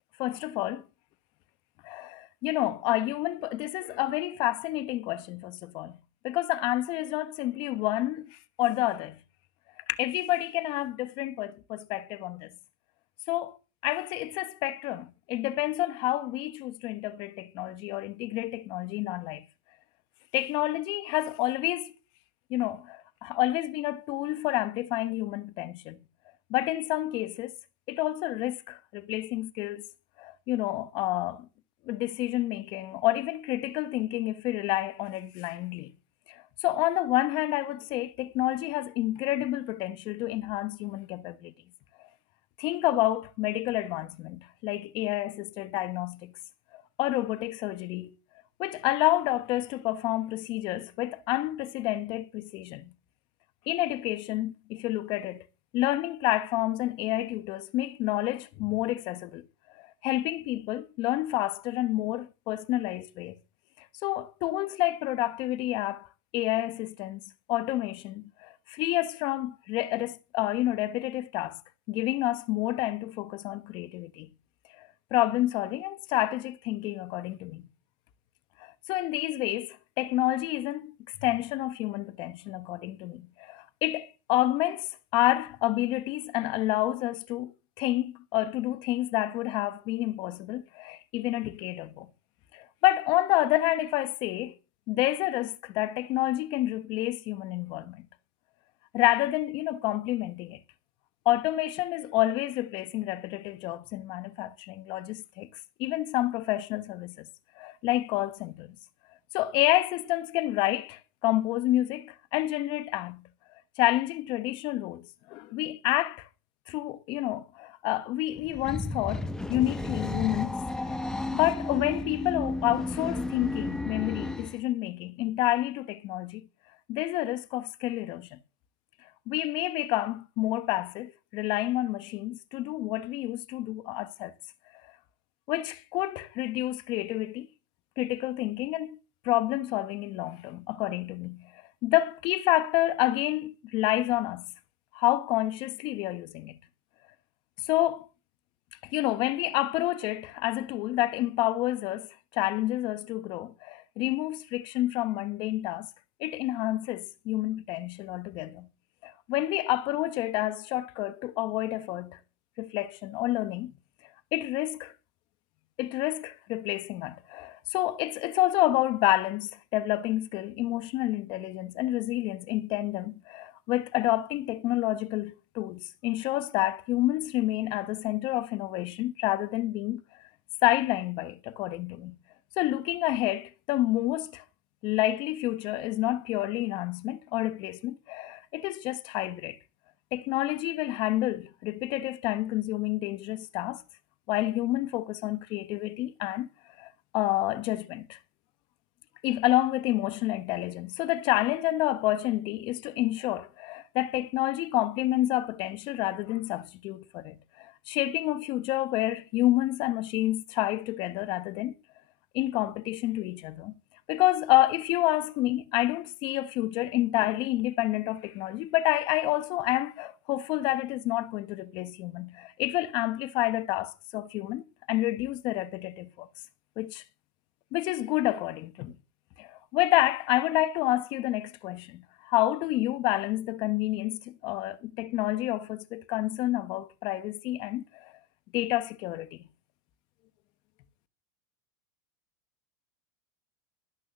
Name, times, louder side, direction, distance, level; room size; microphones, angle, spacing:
voice 1, 0.2-0.8 1.8-5.9 6.2-9.2 9.9-12.5 13.3-13.6 13.8-19.4 20.3-21.9 22.5-26.0 26.5-27.6 27.9-29.9 30.2-31.5 31.9-35.9 36.3-41.5 42.6-46.3 47.0-48.1 48.6-52.9 53.7-55.4 55.7-59.4 59.8-63.4 64.0-66.1 66.3-67.2 67.5-71.6 71.9-74.3 74.8-77.6 78.6-80.9 81.2-92.1 92.5-94.5 94.9-98.1 98.9-100.6 101.2-105.5 105.8-107.3 107.6-108.7 109.3-113.2 113.8-116.3 116.7-120.5 120.8-121.0 121.3-126.5 126.9-128.4 129.3-134.3 135.5-137.5 138.0-139.0 139.2-141.5 141.8-144.5 144.9-146.6 147.7-148.1 148.8-155.9 156.2-158.7 159.0-162.2 162.6-163.7 164.3-164.9 165.8-180.0 180.6-182.2 182.6-184.4 184.8-189.6 190.1-193.8 194.3-196.5 196.8-198.2 199.2-211.7 212.3-213.7 214.1-226.3 226.8-227.0 227.7-228.9 229.4-238.1 238.5-239.4, left 16 dB, 50° left, 1.2 m, -29 dB
sound 1, 118.3-124.6, left 2 dB, 5° left, 1.1 m, -33 dB
13.0 x 6.3 x 7.2 m
supercardioid pair, 135°, 10 cm